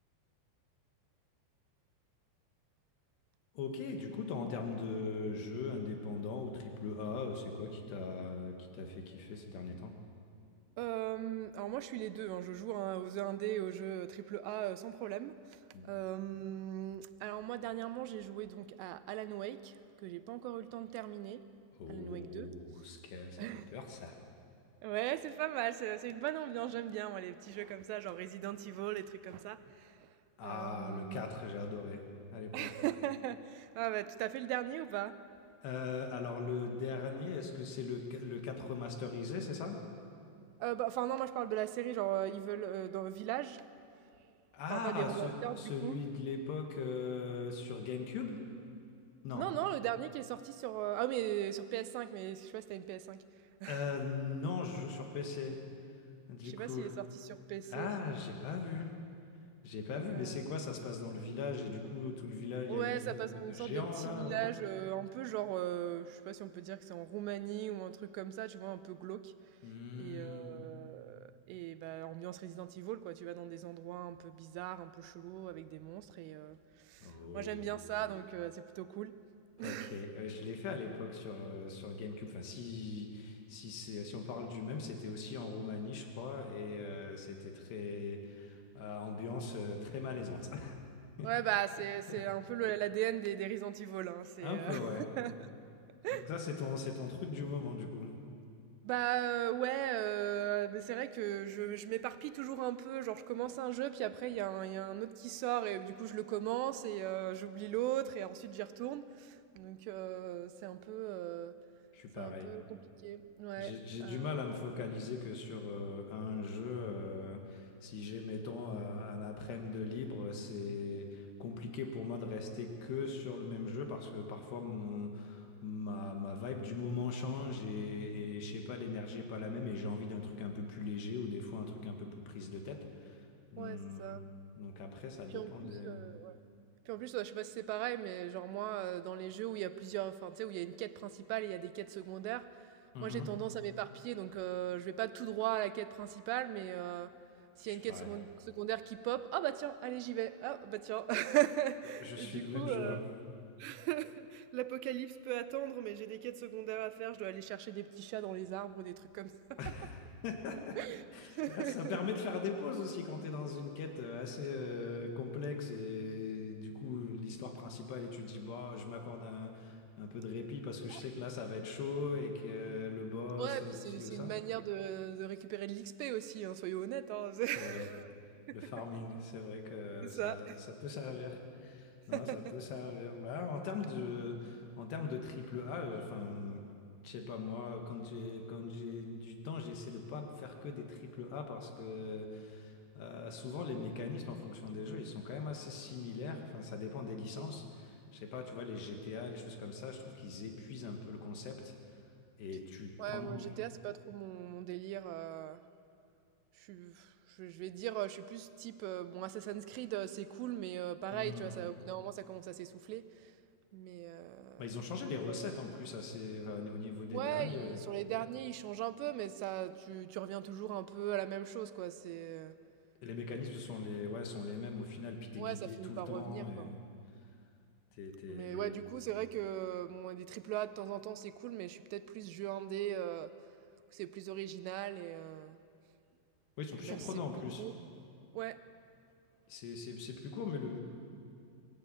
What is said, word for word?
Ok, du coup, toi, en termes de jeux indépendants ou triple A, euh, c'est quoi qui t'a qui t'a fait kiffer ces derniers temps? Euh, alors moi je suis les deux, hein. Je joue hein, aux jeux indés et aux jeux triple A euh, sans problème. Euh, alors moi dernièrement j'ai joué donc à Alan Wake, que j'ai pas encore eu le temps de terminer. Alan Wake deux. Oh, ce que ça fait peur, ça. Ouais, c'est pas mal, c'est c'est une bonne ambiance, j'aime bien moi les petits jeux comme ça, genre Resident Evil, les trucs comme ça. Ah, le Euh, quatre, j'ai adoré à l'époque. Ah bah tu t'as fait le dernier ou pas? Euh, alors, le dernier, est-ce que c'est le, le quatre remasterisé, c'est ça? Euh, bah, Enfin non, moi je parle de la série genre euh, Evil euh, dans le village. Je parle pas des Ah, remasters ce- du coup. celui de l'époque euh, sur GameCube? Non. Non, non, le dernier qui est sorti sur... euh, Ah mais sur P S cinq, mais je sais pas si t'as une P S cinq. Euh, non, je joue sur P C. Je Du sais pas coup. s'il est sorti sur P C. Ah, j'ai pas vu. J'ai pas vu, mais c'est quoi? Ça se passe dans le village et du coup, tout le village, il y a Ouais, ça passe dans une des sorte de géants petit là, un village, peu? euh, un peu genre, euh, je sais pas si on peut dire que c'est en Roumanie ou un truc comme ça, tu vois, un peu glauque. Et, Hmm. euh, et bah, ambiance Resident Evil, quoi. Tu vas dans des endroits un peu bizarres, un peu chelous, avec des monstres. Et euh, moi j'aime bien ça, Oh. donc euh, c'est plutôt cool. Ok, euh, je l'ai fait à l'époque sur, euh, sur GameCube. Enfin, si, si, c'est- si on parle du même, c'était aussi en Roumanie, je crois, et euh, c'était très euh, ambiance euh, très malaisante. Ouais, bah c'est c'est un peu l'A D N des, des Resident Evil, hein. C'est, Un peu, euh, ouais. Donc ça, c'est ton, c'est ton truc du moment, du coup. Bah euh, ouais, euh, mais c'est vrai que je, je m'éparpille toujours un peu, genre je commence un jeu, puis après il y, a un il y a un autre qui sort, et du coup je le commence, et euh, j'oublie l'autre, et ensuite j'y retourne. Donc euh, c'est un peu, euh, Je suis c'est un pareil. peu compliqué. Ouais. J'ai j'ai du mal à me focaliser que sur euh, un jeu. euh, si j'ai, mettons, euh, un après-midi de libre, c'est compliqué pour moi de rester que sur le même jeu parce que parfois mon, ma, ma vibe du moment change et, et je sais pas, l'énergie est pas la même et j'ai envie d'un truc un peu plus léger ou des fois un truc un peu plus prise de tête. Ouais, c'est Hum, ça. Donc après, ça Puis en dépend plus, des. euh, ouais. Puis en plus, ouais, je sais pas si c'est pareil, mais genre moi, euh, dans les jeux où il y a plusieurs, enfin tu sais, où il y a une quête principale et il y a des quêtes secondaires, moi j'ai tendance à Mhm. m'éparpiller, donc euh, je vais pas tout droit à la quête principale, mais euh, s'il y Je a une suis quête pareil. second- secondaire qui pop, ah bah tiens, allez j'y vais, ah bah tiens. Je Et suis du le coup, même euh, joueur. l'apocalypse peut attendre, mais j'ai des quêtes secondaires à faire, je dois aller chercher des petits chats dans les arbres, des trucs comme ça. Ah, ça permet de faire des pauses aussi quand tu es dans une quête euh, assez euh, complexe et du coup l'histoire principale et tu te dis bah je m'accorde un, un peu de répit parce que je sais que là ça va être chaud et que euh, le boss, Ouais, puis euh, c'est ci ou c'est une ça. manière de, de récupérer de l'X P aussi, hein, soyons honnêtes, hein. Le, le farming, c'est vrai C'est que ça ça. peut, ça peut servir. Non, ça peut servir. Bah, en termes de, en termes de triple A, euh, enfin, je sais pas moi, quand j'ai, quand j'ai du temps, j'essaie de pas faire que des triple A parce que euh, souvent les mécanismes en fonction des jeux, ils sont quand même assez similaires. Enfin, ça dépend des licences. Je sais pas, tu vois, les G T A, les choses comme ça, je trouve qu'ils épuisent un peu le concept. Et tu Ouais, bon, G T A, c'est pas trop mon, mon délire. euh, je, suis- je, je vais dire, euh, je suis plus type. euh, bon, Assassin's Creed, euh, c'est cool, mais euh, pareil, tu vois, ça, au bout d'un moment, ça commence à s'essouffler. Mais. euh, Bah, ils ont changé les recettes en plus assez, euh, au niveau des Ouais, derniers. il- sur les derniers, ils changent un peu, mais ça, tu, tu reviens toujours un peu à la même chose, quoi. C'est. euh, Et les mécanismes sont les, ouais, sont les mêmes au final, puis t'es Ouais, ça guidé finit tout le par revenir, temps. quoi. Et t'es, Mais ouais, du t'es- coup, c'est vrai que bon, des triple A de temps en temps, c'est cool, mais je suis peut-être plus jeu indé, euh, où c'est plus original et. euh, Oui, ils sont plus Même si c'est surprenants en plus plus. court. Ouais, C'est, c'est, c'est plus court, mais le,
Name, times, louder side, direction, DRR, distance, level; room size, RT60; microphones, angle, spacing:
voice 1, 3.6-10.0 15.7-15.9 21.8-24.2 30.4-32.1 32.3-32.7 35.6-39.8 44.5-48.4 49.2-49.5 53.7-55.6 56.3-57.0 57.7-58.9 59.6-64.4 69.6-70.7 77.0-77.7 79.6-90.8 91.2-91.3 92.1-92.2 94.4-95.1 96.1-98.2 111.9-112.5 113.6-133.3 133.5-134.2 134.6-136.1 142.9-143.3 147.6-148.1 152.0-153.0 159.6-160.8 161.1-174.3 177.6-177.9 178.5-180.5 180.8-186.6 187.0-201.7 202.4-203.5 211.1-211.6 214.6-217.8 223.0-226.8 227.9-228.9 236.6-237.7 239.5-240.8, left 4 dB, 75° left, 3 dB, 3.8 m, -40 dB
voice 2, 10.8-21.4 21.9-22.6 23.4-23.7 24.8-30.1 30.4-31.2 32.5-35.2 40.6-43.6 44.7-46.0 49.3-53.2 53.6-53.8 56.4-57.9 60.1-60.4 62.7-69.3 70.0-76.6 76.8-79.2 79.6-80.0 91.2-95.5 96.0-96.3 98.8-111.6 112.2-113.7 114.0-114.5 133.6-134.2 135.3-136.4 136.9-142.7 143.0-147.1 147.6-153.1 153.6-159.6 160.8-161.0 161.4-162.0 170.9-171.0 173.4-178.1 178.5-178.6 180.2-180.6 182.1-182.4 197.4-197.5 203.0-205.6 206.6-213.3 213.7-214.6 215.3-215.5 217.1-222.6 225.4-226.7 228.3-233.3 233.9-235.6 236.8-237.1 237.6-237.7 238.3-238.6, right 14 dB, 80° right, 13 dB, 2.8 m, -39 dB
23.0 x 13.5 x 8.7 m, 2.4 s
omnidirectional pair, 5.1 m